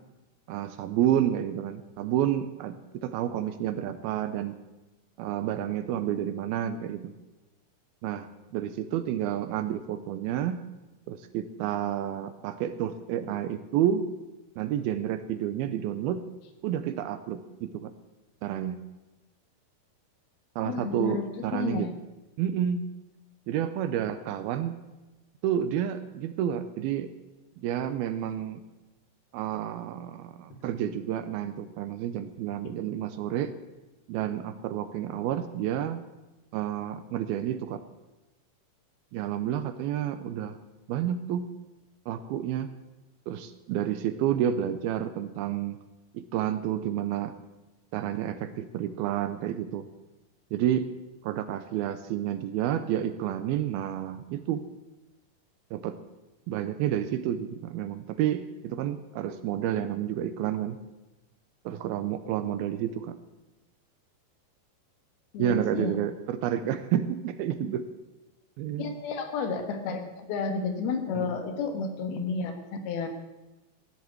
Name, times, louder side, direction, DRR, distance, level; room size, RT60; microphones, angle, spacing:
voice 1, 0.5-4.6 5.2-7.1 8.0-10.6 11.1-14.1 14.6-16.2 16.6-17.9 18.4-18.8 20.6-21.9 22.4-22.9 23.5-24.8 25.4-27.1 27.6-28.6 29.3-33.5 34.1-36.0 36.5-37.8 39.1-40.6 40.9-41.5 42.1-42.7 43.3-45.8 46.1-47.3 47.9-49.8 50.5-50.9 51.2-54.6 55.7-56.0 56.5-60.8 61.7-63.1 65.4-67.9 68.6-69.0 71.2-71.4, right 10 dB, 80° right, 11 dB, 2.5 m, -30 dB
voice 2, 20.7-21.9 32.6-32.7 65.3-66.0 67.6-67.7 68.8-73.1, left 4 dB, 75° left, 6 dB, 3.3 m, -31 dB
16.0 x 7.7 x 8.4 m, 1.1 s
omnidirectional pair, 4.6 m